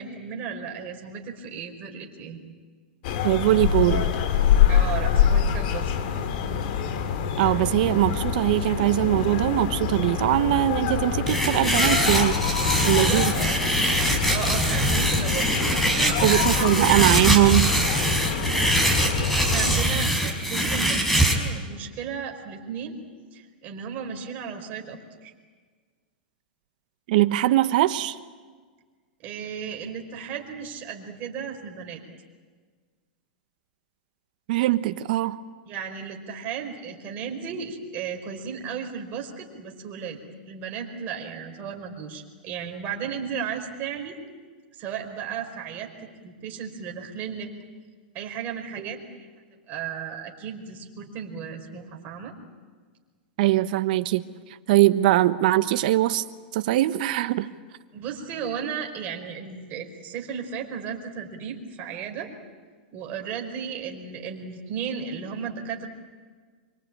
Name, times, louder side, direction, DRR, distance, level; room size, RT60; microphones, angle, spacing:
voice 1, 0.0-2.4 4.7-5.9 12.8-13.7 14.3-17.1 18.8-19.1 19.4-23.0 23.3-25.3 29.2-32.0 35.7-40.2 40.5-44.2 44.8-45.9 46.2-47.5 48.1-49.3 49.7-52.3 57.9-62.3 62.9-65.9, right 7 dB, 40° right, 2 dB, 5.0 m, -34 dB
sound 1, 3.0-19.8, left 8 dB, 60° left, 2.8 m, -25 dB
voice 2, 3.2-4.1 7.4-13.3 16.2-17.7 27.1-28.2 34.5-35.4 53.4-54.2 54.7-56.2 56.5-57.5, right 15 dB, 60° right, 12 dB, 1.2 m, -21 dB
sound 2, 11.3-21.3, right 1 dB, 5° left, 5.0 m, -23 dB
25.0 x 24.5 x 8.8 m, 1.5 s
hypercardioid pair, 125°, 5 cm